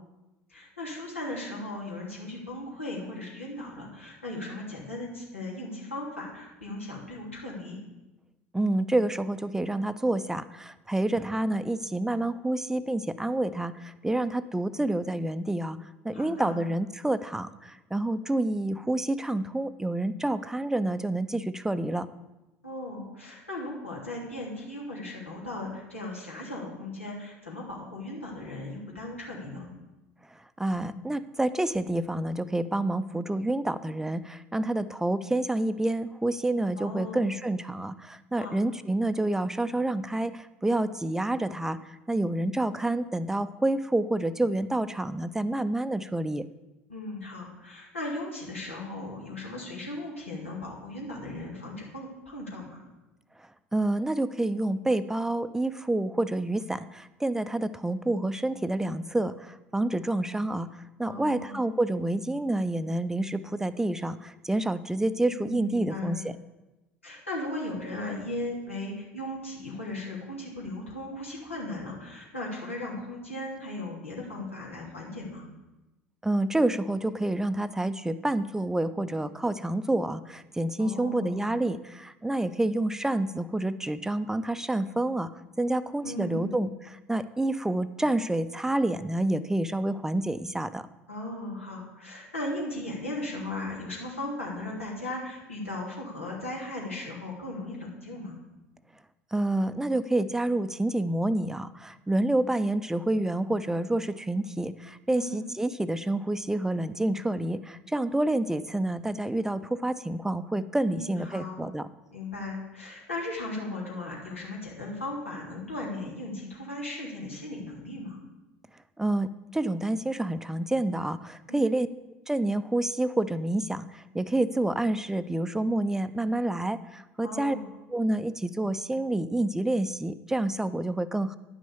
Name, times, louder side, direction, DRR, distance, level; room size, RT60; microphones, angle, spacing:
voice 1, 0.5-7.8 16.1-16.6 22.6-29.7 36.8-37.3 38.4-38.6 46.9-52.8 61.0-61.6 65.2-66.1 67.0-75.5 80.8-81.4 86.0-86.6 91.1-98.4 105.1-105.4 110.8-111.6 112.1-118.2 121.5-121.7 127.2-127.7, left 2 dB, 90° left, -4 dB, 2.9 m, -37 dB
voice 2, 8.5-22.1 30.3-46.5 53.4-66.4 76.2-85.3 85.6-90.9 99.3-111.9 119.0-121.9 122.3-127.6 127.9-131.4, right 1 dB, 5° right, 13 dB, 0.6 m, -28 dB
10.5 x 6.2 x 6.9 m, 1.0 s
figure-of-eight pair, 65°, 7 cm